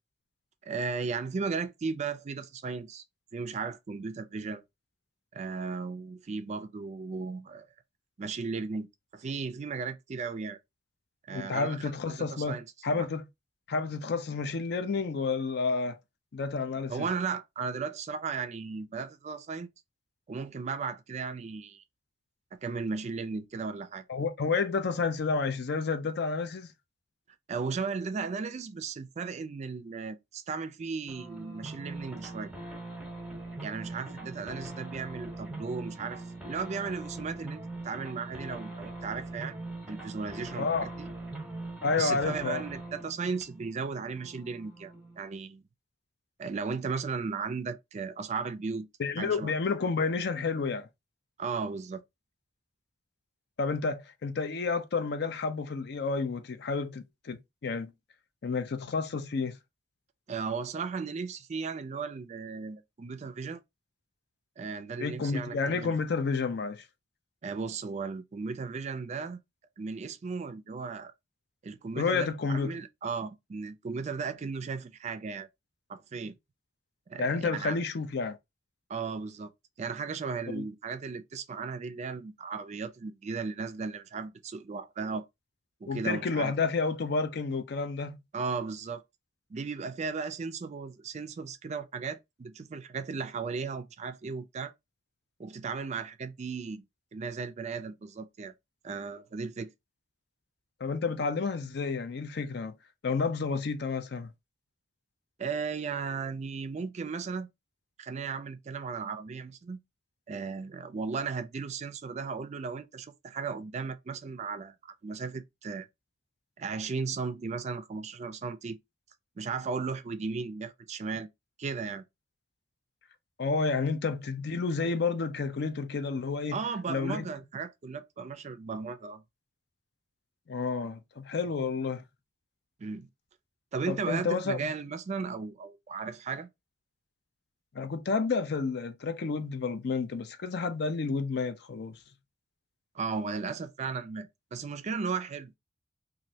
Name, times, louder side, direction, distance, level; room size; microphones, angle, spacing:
voice 1, 0.6-3.0 3.3-4.6 5.3-7.7 8.2-8.9 9.1-10.6 11.3-12.6 13.0-13.1 16.9-19.7 20.3-21.8 22.5-24.0 27.5-32.5 33.6-39.6 39.9-41.1 42.0-45.6 46.4-48.9 49.2-49.5 51.4-52.0 60.3-63.6 64.6-65.9 67.4-69.4 69.8-71.1 71.6-75.5 75.9-76.3 77.1-77.8 78.9-79.5 79.8-85.3 85.8-86.5 88.3-89.0 89.5-94.7 95.4-96.8 97.1-98.5 98.8-99.7 105.4-107.5 108.0-109.8 110.3-114.7 115.0-115.9 116.6-118.8 119.4-121.3 121.6-122.0 126.5-129.2 132.8-133.1 133.7-136.5 142.9-145.6, right 5 dB, 40° right, 0.4 m, -36 dB
voice 2, 11.3-12.6 12.8-13.3 13.7-16.0 16.3-17.1 24.1-26.7 40.6-40.9 41.8-42.6 49.0-50.9 53.6-57.9 58.4-59.6 65.0-66.8 72.0-72.7 77.2-78.4 80.5-80.6 85.9-88.2 100.8-102.7 103.0-104.3 123.4-126.6 126.9-127.3 130.5-132.0 133.9-134.7 137.7-141.9, left 4 dB, 65° left, 0.5 m, -30 dB
sound 1, 31.1-45.2, right 2 dB, 5° right, 0.8 m, -42 dB
3.0 x 2.5 x 2.7 m
head